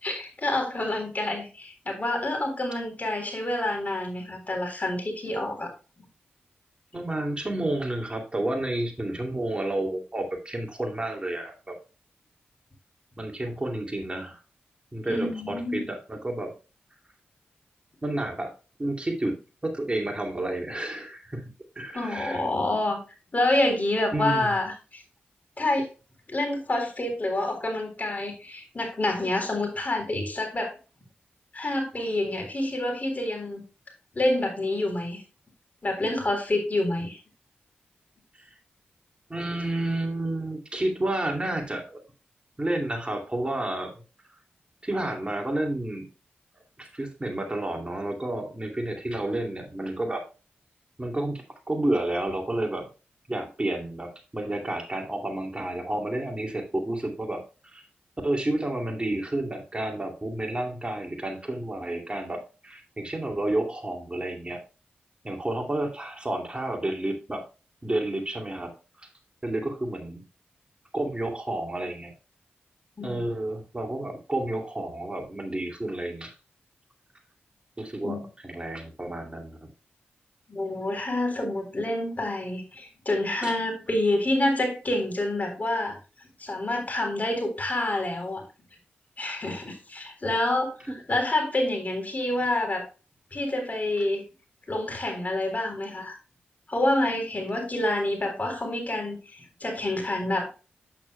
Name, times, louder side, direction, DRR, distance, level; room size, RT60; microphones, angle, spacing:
voice 1, 0.0-5.7 15.1-15.9 21.9-23.0 23.3-25.0 25.6-25.9 26.3-30.7 31.5-33.6 34.1-35.2 35.8-37.2 73.0-73.2 78.0-78.2 80.5-86.0 86.4-88.4 89.2-92.9 93.3-94.2 94.7-96.1 96.7-100.5, left 1 dB, 40° left, 3 dB, 3.7 m, -28 dB
voice 2, 6.9-11.8 13.2-14.4 14.9-16.5 18.0-18.5 18.8-19.4 19.6-21.4 21.8-22.5 24.1-24.5 39.3-42.0 42.6-43.9 44.8-46.1 46.8-50.2 51.0-52.8 53.3-57.4 57.7-57.8 58.2-64.6 65.2-67.4 67.8-68.7 69.0-69.1 69.4-70.2 70.9-72.1 73.0-76.3 77.8-79.7 83.4-83.5, right 1 dB, 25° right, 2 dB, 2.5 m, -30 dB
8.9 x 8.4 x 2.2 m, 0.32 s
cardioid pair, 50°, 4 cm